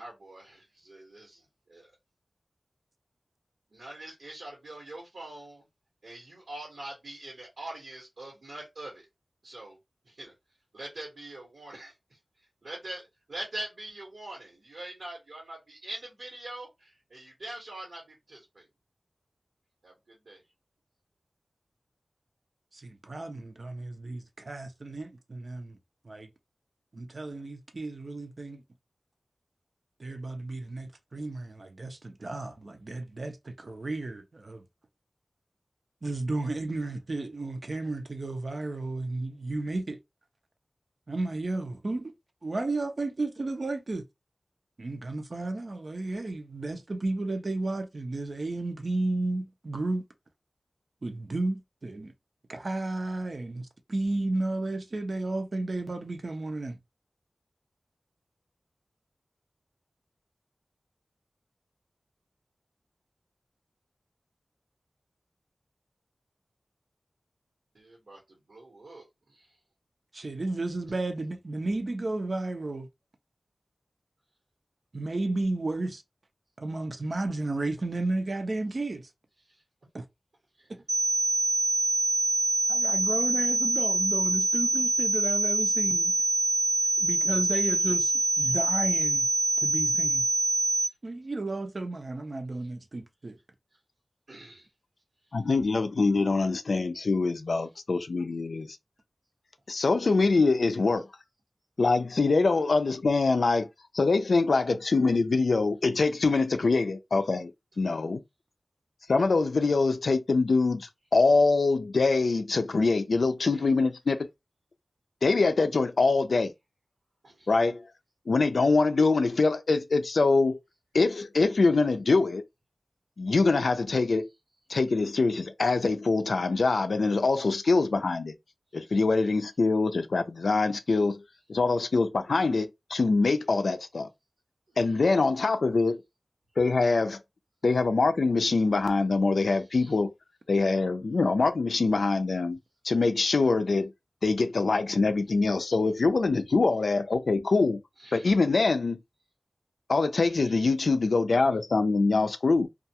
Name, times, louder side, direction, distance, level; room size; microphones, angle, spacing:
voice 1, 0.0-1.4 1.7-1.9 3.7-5.6 6.0-9.0 9.4-9.8 10.0-10.3 10.7-11.9 12.6-18.0 18.3-18.7 19.8-19.9 20.2-20.4 67.7-69.5 79.5-79.6 80.6-80.7 86.8-86.9 88.4-88.5 90.8-90.9 94.3-94.7 113.5-113.7 117.2-117.5 128.9-129.0 134.7-134.8 139.7-139.9 148.0-148.4 150.3-150.7, right 1 dB, 90° right, 1.1 m, -43 dB
voice 2, 22.7-25.8 26.0-26.3 26.9-28.6 30.0-34.6 36.0-40.0 41.1-42.1 42.4-44.0 44.8-50.0 51.0-52.1 52.5-56.8 70.1-72.9 74.9-76.0 76.6-79.1 79.9-80.0 80.7-80.8 82.7-86.1 87.0-89.2 89.6-90.2 91.0-93.4, right 2 dB, 60° right, 0.5 m, -33 dB
sound 1, 80.9-90.9, equal, 5° right, 0.6 m, -25 dB
voice 3, 95.3-98.8 99.7-101.1 101.8-103.7 103.9-107.5 107.8-108.2 109.1-114.3 115.2-116.5 117.5-117.8 118.3-120.6 120.9-122.4 123.2-124.3 124.7-128.3 128.7-131.2 131.5-134.1 134.8-136.0 136.6-137.2 137.6-140.1 140.5-142.6 142.8-143.9 144.2-147.8 148.1-149.0 149.9-152.7, left 3 dB, 85° left, 0.3 m, -24 dB
2.3 x 2.2 x 2.7 m
wide cardioid pair, 65°, 0 cm